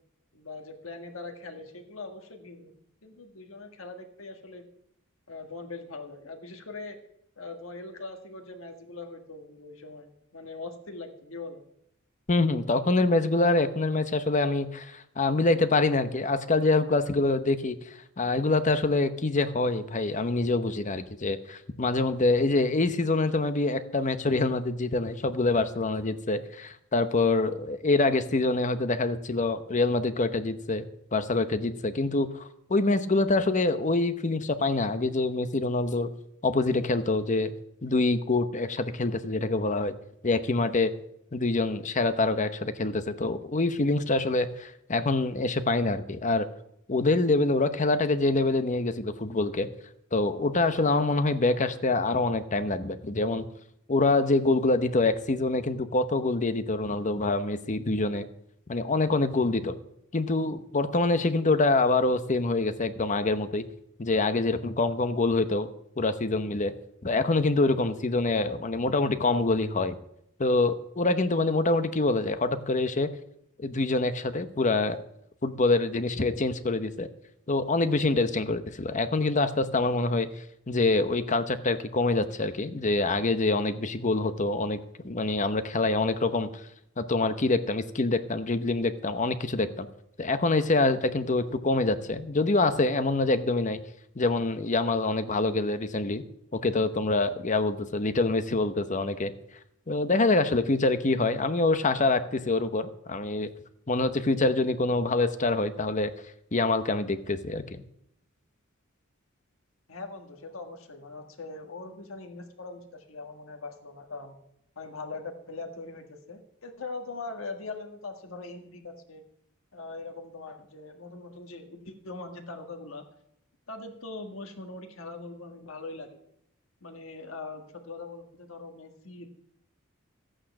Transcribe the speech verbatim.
বা যে প্ল্যানে তারা খেলে সেগুলো অবশ্যই ভিন্ন। কিন্তু দুইজনের খেলা দেখতেই আসলে আহ, তোমার বেশ ভালো লাগে। আর বিশেষ করে আহ, তোমার এল ক্লাসিকোর যে ম্যাচ গুলো হইতো ওই সময়, মানে অস্থির লাগতো, কি বলো? হম হম তখনের ম্যাচগুলো আর এখনের ম্যাচ আসলে আমি আহ, মিলাইতে পারি না আর কি। আজকাল যে ক্লাসিক গুলো দেখি আহ, এগুলাতে আসলে কি যে হয় ভাই আমি নিজেও বুঝি না আর কি। যে মাঝে মধ্যে এই যে এই সিজনে তো মেবি একটা ম্যাচ রিয়াল মাদ্রিদ জিতে নাই, সবগুলো বার্সেলোনা জিতছে। তারপর এর আগের সিজনে হয়তো দেখা যাচ্ছিল রিয়াল মাদ্রিদ কয়েকটা জিতছে, বার্সা কয়েকটা জিতছে, কিন্তু ওই ম্যাচগুলোতে আসলে ওই ফিলিংসটা পাই না। আগে যে মেসি রোনালদোর অপোজিটে খেলতো, যে দুই কোট একসাথে খেলতেছে যেটাকে বলা হয়, যে একই মাঠে দুইজন সেরা তারকা একসাথে খেলতেছে, তো ওই ফিলিংসটা আসলে এখন এসে পাই না আর কি। আর ওদের লেভেলে ওরা খেলাটাকে যে লেভেলে নিয়ে গেছিল ফুটবলকে, তো ওটা আসলে আমার মনে হয় ব্যাক আসতে আরো অনেক টাইম লাগবে আর কি। যেমন ওরা যে গোলগুলা দিত এক সিজনে, কিন্তু কত গোল দিয়ে দিত রোনালদো বা মেসি দুইজনে, মানে অনেক অনেক গোল দিত। কিন্তু বর্তমানে এসে কিন্তু ওটা আবারও সেম হয়ে গেছে একদম আগের মতোই, যে আগে যেরকম কম কম গোল হইতো পুরা সিজন মিলে, তো এখনো কিন্তু ওইরকম সিজনে মানে মোটামুটি কম গোলই হয়। তো ওরা কিন্তু মানে মোটামুটি কি বলা যায়, হঠাৎ করে এসে দুইজন একসাথে পুরা ফুটবলের জিনিসটাকে চেঞ্জ করে দিছে। তো অনেক বেশি ইন্টারেস্টিং করে দিছিল। এখন কিন্তু আস্তে আস্তে আমার মনে হয় যে ওই কালচারটা আর কি কমে যাচ্ছে আর কি। যে আগে যে অনেক বেশি গোল হতো, অনেক মানে আমরা খেলায় অনেক রকম তোমার কি দেখতাম, স্কিল দেখতাম, ড্রিবলিং দেখতাম, অনেক কিছু দেখতাম। তো এখন এসে আর এটা কিন্তু একটু কমে যাচ্ছে, যদিও আছে, এমন না যে একদমই নাই। যেমন ইয়ামাল অনেক ভালো গেলে রিসেন্টলি, ওকে তো তোমরা ইয়া বলতেছো, লিটল মেসি বলতেছো অনেকে। তো দেখা যাক আসলে ফিউচারে কি হয়। আমি অবশ্য আশা রাখতেছি ওর উপর। আমি মনে হচ্ছে ফিউচারে যদি কোনো ভালো স্টার হয় তাহলে ইয়ামালকে আমি দেখতেছি আর কি। হ্যাঁ বন্ধু, সে তো অবশ্যই, মানে হচ্ছে ওর পিছনে ইনভেস্ট করা উচিত আসলে আমার মনে হয় বার্সেলোনা, কারণ মানে ভালো একটা প্লেয়ার তৈরি হইতেছে। এছাড়াও তোমার রিয়ালের তো আছে, ধরো এনরিক আছে, আহ, এরকম তোমার যে নতুন নতুন যে উদ্দীপ্তমান যে তারকাগুলা, তাদের তো বেশ মোটামুটি খেলা বলবো আমি ভালোই লাগে। মানে আহ সত্যি কথা বলতে ধরো মেসি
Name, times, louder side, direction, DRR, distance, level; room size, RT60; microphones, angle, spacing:
voice 1, 0.3-2.8 3.0-4.6 5.3-7.0 7.4-11.6 109.9-114.4 114.8-119.2 119.7-123.1 123.7-126.2 126.8-129.3, left 3 dB, 70° left, 4 dB, 1.7 m, -41 dB
voice 2, 12.3-17.8 18.2-30.8 31.1-36.1 36.4-37.5 37.8-39.9 40.2-40.9 41.3-46.5 46.9-49.7 50.1-53.5 53.9-58.3 58.7-59.7 60.1-63.6 64.0-65.7 66.0-66.7 67.0-70.0 70.4-73.1 73.6-75.0 75.4-77.1 77.5-80.3 80.7-86.5 87.0-89.9 90.2-93.8 94.2-96.2 96.6-99.3 99.9-103.5 103.9-106.1 106.5-107.8, left 2 dB, 35° left, 10 dB, 0.9 m, -25 dB
14.0 x 8.9 x 6.0 m, 0.77 s
head